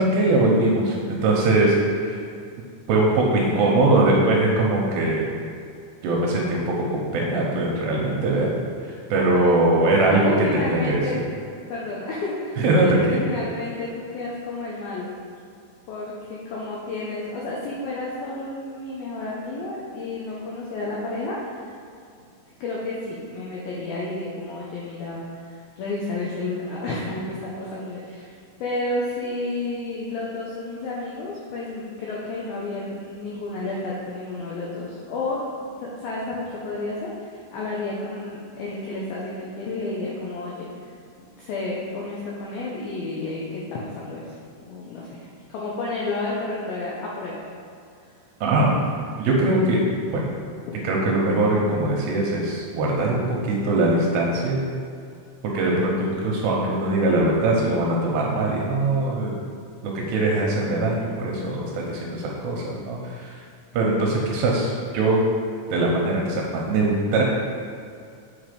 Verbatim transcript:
Ok, ya volvimos. Entonces fue un poco incómodo, después es como que yo me sentí un poco con pena, pues, realmente, ¿verdad? Pero era algo que tenía que decir. Finalmente, perdona, Tranquilo. finalmente tú quedas como el malo, porque como tienes, o sea, si fueras con mi mejor amigo y no conociera a la pareja, creo que sí, me metería ahí de como, oye, mira, revisar el celular, qué está pasando. Pero si los dos son mis amigos, pues creo que no había ninguna lealtad con ninguno de los dos. O, ¿sabes a lo que podría ser? Hablaría con el que le está haciendo infiel y le diría como, oye, sé honesto con él y dile que está pasando eso. O no sé, como ponerlo a, a prueba. Ah, yo creo que, bueno, que creo que lo mejor, como decías, es guardar un poquito la distancia, porque de pronto incluso aunque uno diga la verdad, se lo van a tomar mal y no, lo que quiere es hacerle daño, por eso están diciendo esas cosas, ¿no? Pero entonces quizás yo, de la manera que sea más neutra,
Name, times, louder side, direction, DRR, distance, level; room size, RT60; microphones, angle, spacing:
voice 1, 0.0-1.7 2.0-2.2 2.9-5.2 6.0-8.5 9.1-10.2 10.7-11.0 12.6-13.2 48.4-48.7 49.2-50.3 50.8-53.2 53.5-54.6 55.5-59.3 59.8-63.3 63.7-65.2 65.7-67.2, right 2 dB, 75° right, -2 dB, 2.7 m, -21 dB
voice 2, 3.2-4.1 10.0-11.2 11.7-15.2 15.9-21.5 22.6-28.3 28.6-35.4 35.8-40.7 41.4-44.3 44.7-47.5, left 2 dB, 90° left, -5 dB, 2.1 m, -31 dB
7.9 x 5.1 x 5.2 m, 2.4 s
omnidirectional pair, 5.6 m